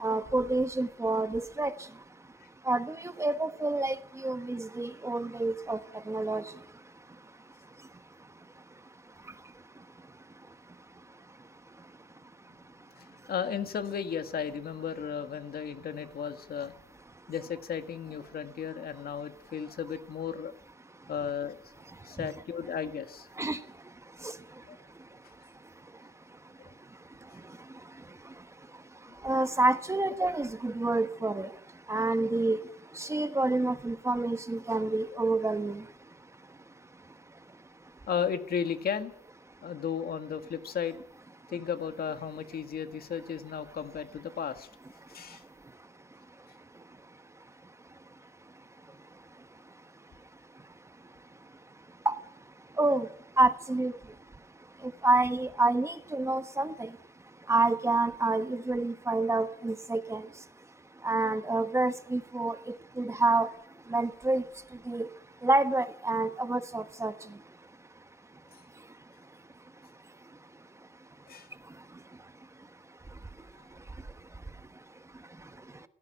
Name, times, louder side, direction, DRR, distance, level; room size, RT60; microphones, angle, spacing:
voice 1, 0.0-1.7 2.7-5.8 6.1-6.4 22.2-22.3 23.4-23.6 24.2-24.3 29.2-31.5 31.9-32.6 32.9-35.8 52.0-52.2 52.8-53.1 53.4-53.9 55.0-56.9 57.5-60.3 61.0-63.5 63.9-64.4 64.9-65.1 65.4-67.1, right 2 dB, 15° right, 10 dB, 1.2 m, -28 dB
voice 2, 13.0-16.8 17.3-20.5 21.1-21.6 22.0-23.3 24.7-24.8 38.1-39.1 39.6-41.0 41.5-44.7 45.1-45.4 71.3-71.5, left 7 dB, 70° left, 8 dB, 1.8 m, -34 dB
18.0 x 15.5 x 10.0 m, 0.71 s
wide cardioid pair, 125°, 17 cm